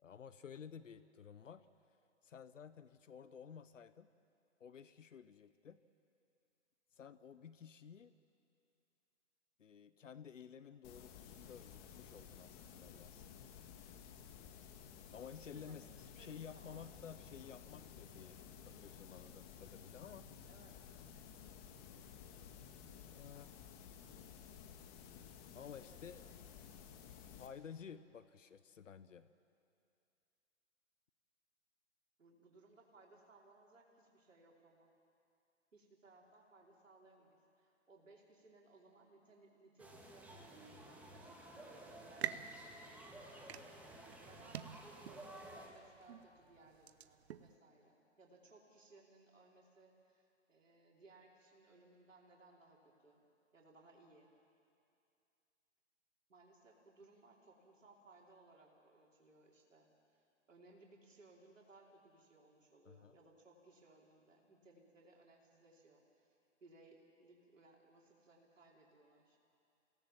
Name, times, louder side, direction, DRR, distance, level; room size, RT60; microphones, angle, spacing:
voice 1, 0.0-1.7 2.2-4.1 4.6-5.8 6.9-8.1 9.6-13.2 15.1-15.8 16.2-20.3 23.1-23.5 25.5-26.2 27.4-29.3 62.8-63.2, left 7 dB, 75° left, 14 dB, 1.0 m, -53 dB
sound 1, 10.8-27.5, left 7 dB, 30° left, 1.9 m, -55 dB
voice 2, 15.4-15.9 16.2-16.9 20.4-20.7 21.1-21.3 25.9-26.4 26.8-26.9 32.2-34.9 35.7-43.5 43.8-44.7 45.0-53.2 53.5-54.3 56.3-66.3 66.6-69.4, right 2 dB, 80° right, -2 dB, 4.6 m, -64 dB
sound 2, 39.8-45.7, right 1 dB, 5° right, 2.0 m, -54 dB
sound 3, 41.9-47.5, right 9 dB, 55° right, 0.9 m, -48 dB
28.0 x 18.0 x 7.4 m, 2.6 s
hypercardioid pair, 130°, 38 cm